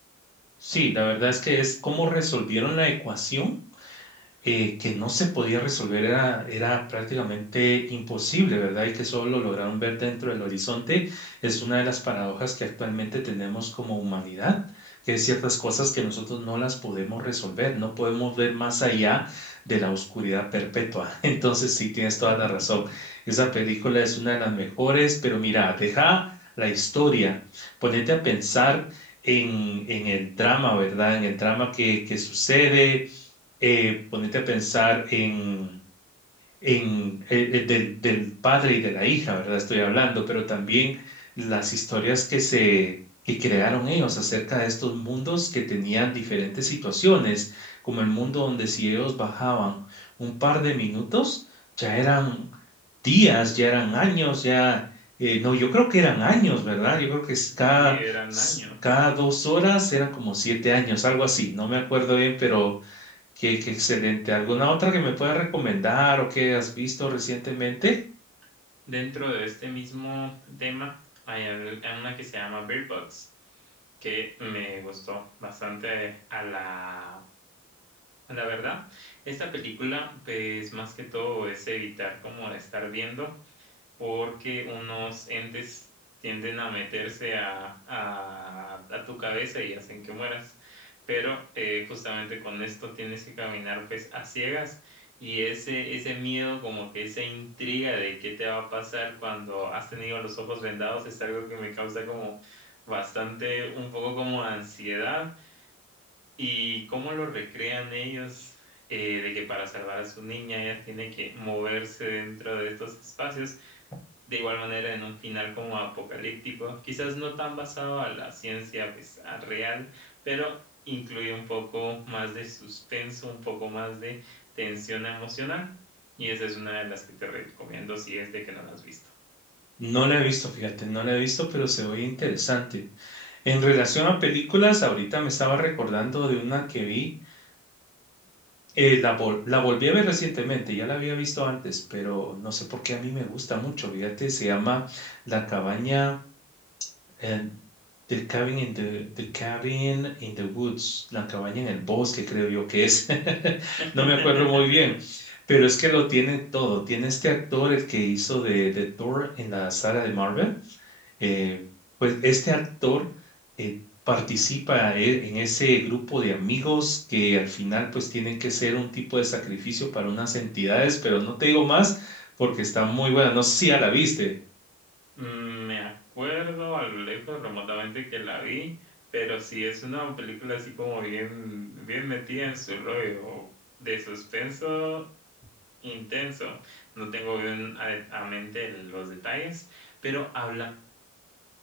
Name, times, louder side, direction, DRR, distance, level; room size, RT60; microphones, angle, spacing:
voice 1, 0.6-3.5 3.8-4.1 4.4-26.2 26.6-33.3 33.6-35.8 36.6-43.0 43.2-51.4 51.8-52.5 53.0-54.8 55.2-57.9 58.3-68.0 129.8-137.1 138.7-146.2 147.2-147.5 148.1-160.5 161.2-161.6 162.0-163.0 163.6-163.7 164.1-174.3, equal, 15° left, 0 dB, 0.7 m, -24 dB
voice 2, 57.7-58.7 68.9-70.9 71.3-73.2 74.0-77.2 78.3-83.3 83.6-83.7 84.0-85.8 86.2-105.5 106.4-113.8 114.3-118.9 119.2-120.5 120.9-125.6 126.2-129.0 153.8-154.3 175.2-175.9 176.1-178.7 179.1-183.5 183.8-185.0 185.8-190.6, equal, 70° right, -2 dB, 1.4 m, -33 dB
3.2 x 2.3 x 2.8 m, 0.37 s
head